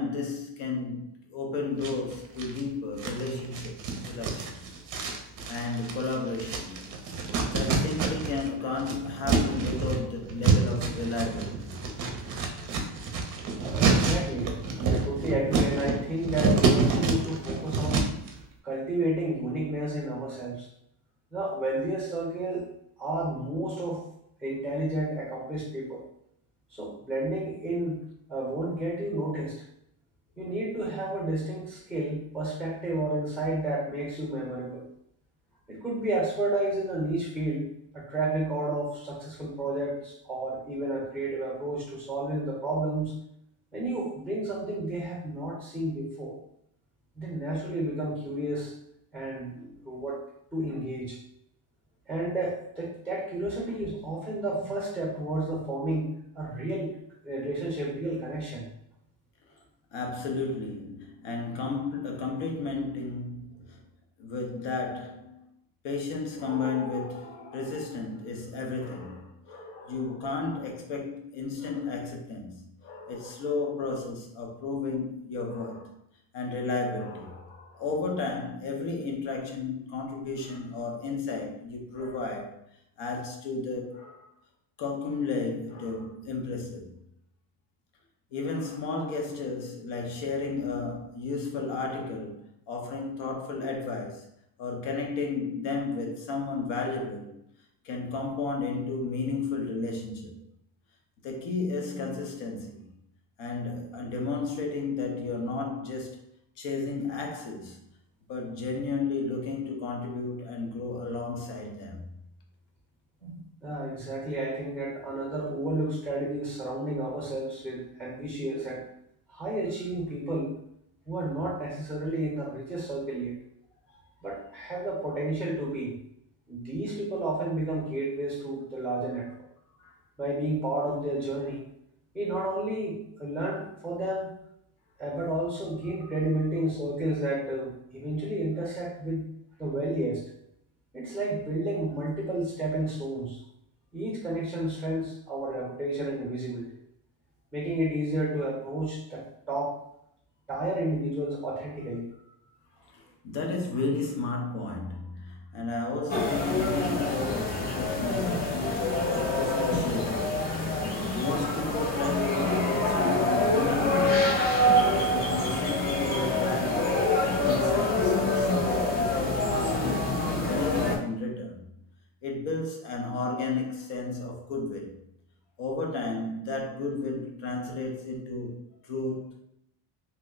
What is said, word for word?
and this can open doors to deeper relationships, trust, and collaboration that simply can, can't happen without the level of reliability. Exactly. I totally agree, and I think that we need to focus on cultivating uniqueness in ourselves. The wealthiest circle are most of intelligent, accomplished people. So blending in uh, won't get you noticed. You need to have a distinct skill, perspective, or insight that makes you memorable. It could be expertise in a niche field, a track record of successful projects, or even a creative approach to solving the problems. When you bring something they have not seen before, they naturally become curious and what to engage. And uh, that, that curiosity is often the first step towards the forming a real relationship, real connection. Absolutely. And com- uh, complementing with that, patience combined with persistence is everything. You can't expect instant acceptance. It's slow process of proving your worth and reliability. Over time, every interaction, contribution, or insight you provide adds to the cumulative impressive. Even small gestures like sharing a useful article, offering thoughtful advice, or connecting them with someone valuable can compound into meaningful relationship. The key is consistency and, and demonstrating that you're not just chasing access, but genuinely looking to contribute and grow alongside them. Yeah, exactly. I think that another overlooked strategy is surrounding ourselves with ambitious and high achieving people who are not necessarily in the richest circle yet, but have the potential to be. These people often become gateways to the larger network. By being part of their journey, we not only learn for them, uh, but also gain credibility in circles that uh, eventually intersect with the wealthiest. It's like building multiple stepping stones. Each connection strengthens our reputation and visibility, making it easier to approach the top tier individuals authentically. That is really smart point, and I also think looking for association. Most people try to impress with their network, but essentially they are valuing themselves instead of asking anything in return. It builds an organic sense of goodwill. Over time, that goodwill translates into truth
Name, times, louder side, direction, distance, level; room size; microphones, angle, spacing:
voice 1, 0.0-4.6 5.5-11.8 49.5-49.8 59.9-63.8 64.2-65.4 65.8-75.9 76.3-82.6 83.0-84.3 84.8-87.0 88.3-92.4 92.7-94.2 94.6-97.3 97.8-100.3 101.2-102.9 103.4-106.2 106.6-107.8 108.3-112.0 129.8-129.9 136.0-136.1 152.9-160.3 161.1-164.2 164.7-167.1 167.4-171.7 172.2-174.9 175.6-179.4, left 3 dB, 65° left, 0.9 m, -33 dB
sound 1, 1.8-2.6 3.0-8.5 8.7-18.3, right 4 dB, 40° right, 0.6 m, -27 dB
voice 2, 13.6-14.5 14.9-18.1 18.6-20.7 21.3-22.7 23.0-24.0 24.4-26.0 26.7-28.0 28.3-29.6 30.4-34.8 35.7-37.7 37.9-43.2 43.7-46.4 47.2-48.7 49.1-49.5 49.9-50.2 50.5-51.2 52.1-56.9 57.2-58.7 113.2-118.9 119.3-120.5 121.1-123.3 124.2-126.0 126.5-129.5 130.2-131.6 132.1-134.3 135.0-139.3 139.6-140.2 140.9-143.4 143.9-146.7 147.5-149.8 150.5-152.1, right 1 dB, ahead, 0.8 m, -31 dB
sound 2, 156.1-171.0, left 2 dB, 20° left, 0.5 m, -26 dB
2.9 x 2.1 x 3.8 m
cardioid pair, 145°, 47 cm